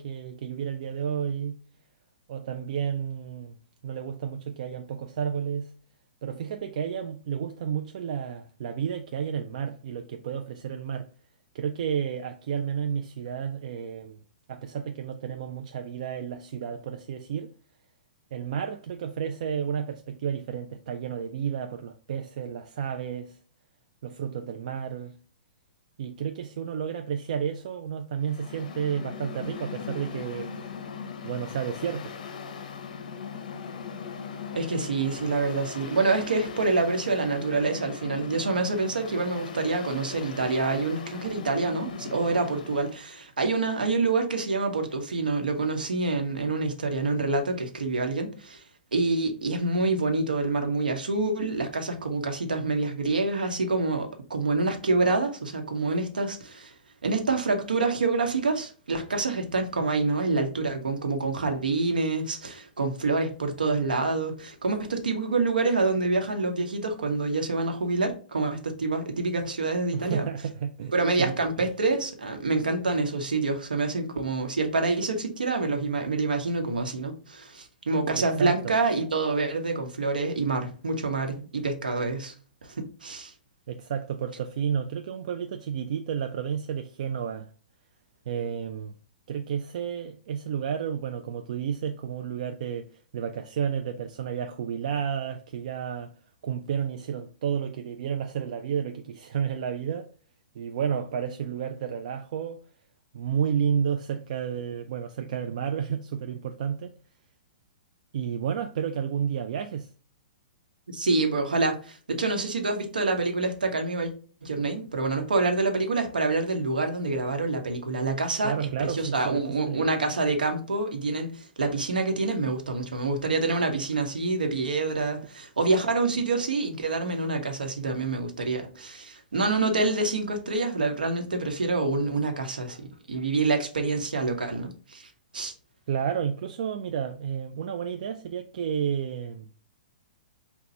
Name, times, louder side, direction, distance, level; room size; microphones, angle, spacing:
voice 1, 0.0-1.6 2.3-3.6 3.8-5.7 6.2-11.1 11.5-14.2 14.5-17.5 18.3-23.4 24.0-25.2 26.0-30.7 31.2-32.1 69.9-70.9 71.2-71.7 78.2-78.7 83.7-87.5 88.3-88.9 89.3-96.1 96.4-100.1 100.6-102.6 103.1-107.0 108.1-109.9 118.4-119.9 135.9-139.5, right 8 dB, 55° right, 0.3 m, -31 dB
Mechanical fan, 28.2-43.0, left 6 dB, 55° left, 0.6 m, -39 dB
voice 2, 34.5-48.6 48.9-56.7 57.0-70.3 70.9-82.3 82.6-83.3 110.9-114.1 114.4-118.5 118.8-135.5, right 3 dB, 75° right, 0.9 m, -27 dB
5.7 x 2.2 x 2.7 m
figure-of-eight pair, 115°, 5 cm